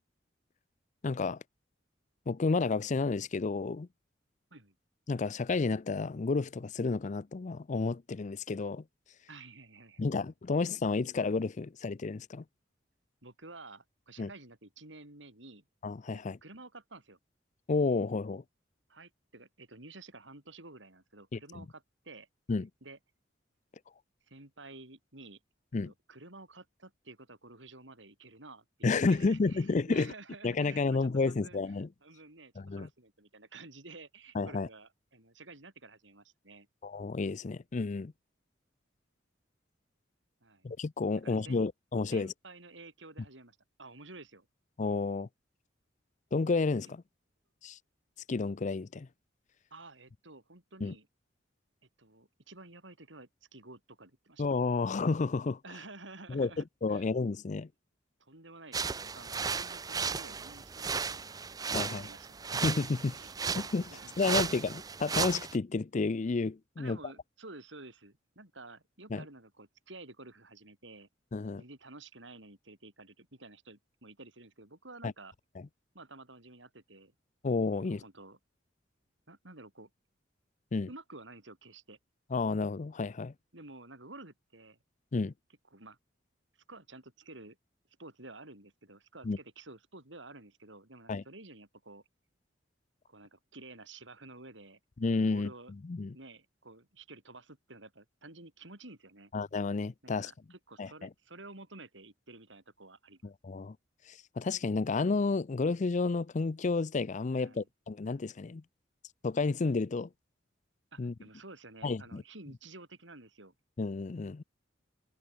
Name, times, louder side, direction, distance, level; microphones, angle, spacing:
voice 1, 1.0-1.4 2.3-3.9 5.1-8.8 10.0-12.4 14.2-14.3 15.8-16.4 17.7-18.4 21.3-21.6 22.5-22.7 25.7-25.9 28.8-30.1 30.4-31.9 32.6-32.9 34.3-34.7 36.8-38.1 40.6-42.3 44.8-45.3 46.3-47.0 47.6-47.8 48.3-49.1 50.8-50.9 54.4-55.6 56.3-57.7 61.7-62.0 62.6-63.2 63.5-67.0 69.1-69.2 71.3-71.6 75.0-75.1 77.4-78.0 80.7-80.9 82.3-83.3 85.1-85.3 89.2-89.4 91.1-91.2 95.0-96.2 99.3-100.3 100.8-101.1 103.2-103.8 104.1-108.6 109.2-110.1 111.0-111.1 111.8-112.2 113.8-114.4, left 3 dB, 40° left, 0.5 m, -31 dB
voice 2, 9.3-10.0 13.2-15.6 16.2-17.2 18.9-22.3 22.8-23.0 24.3-25.4 25.8-36.7 40.4-40.7 41.2-41.7 42.1-44.5 49.7-51.1 52.0-54.5 55.6-57.1 58.2-61.4 61.7-62.6 63.1-63.3 63.9-64.2 66.8-71.1 71.6-75.3 75.9-77.1 77.9-78.4 79.3-79.9 80.9-82.0 83.5-84.8 85.7-86.0 86.7-87.6 88.0-92.0 93.1-94.8 95.3-95.7 96.1-99.3 100.0-103.2 107.3-107.7 110.9-113.5, right 2 dB, 80° right, 6.7 m, -51 dB
sound 1, 58.7-65.6, right 5 dB, 20° right, 0.5 m, -35 dB
head